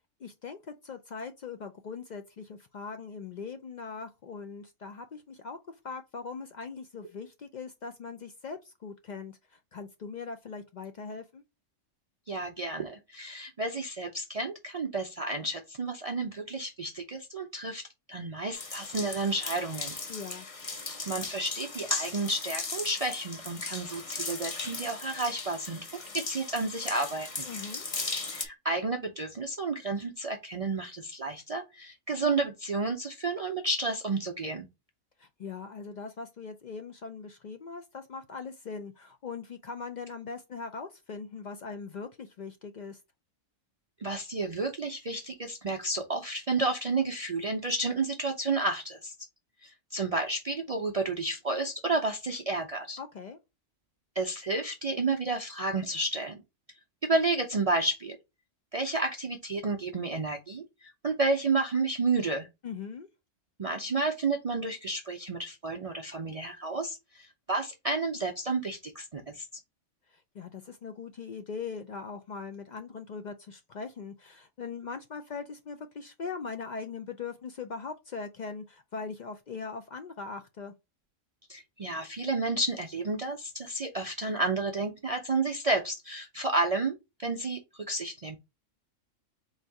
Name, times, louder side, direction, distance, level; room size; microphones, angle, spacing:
voice 1, 0.2-5.6 5.8-11.4 20.1-20.5 27.4-27.9 35.2-43.0 53.0-53.4 62.6-63.1 70.1-80.7, left 5 dB, 70° left, 0.4 m, -40 dB
voice 2, 12.3-17.8 18.1-19.9 21.1-25.8 26.1-27.5 28.3-34.7 44.0-49.1 49.6-53.0 54.2-56.4 57.0-58.2 58.7-62.5 63.6-69.5 81.5-86.9 87.2-88.4, right 3 dB, 55° right, 0.4 m, -31 dB
sound 1, 18.5-28.5, left 3 dB, 35° left, 0.7 m, -37 dB
4.0 x 2.6 x 4.6 m
omnidirectional pair, 1.3 m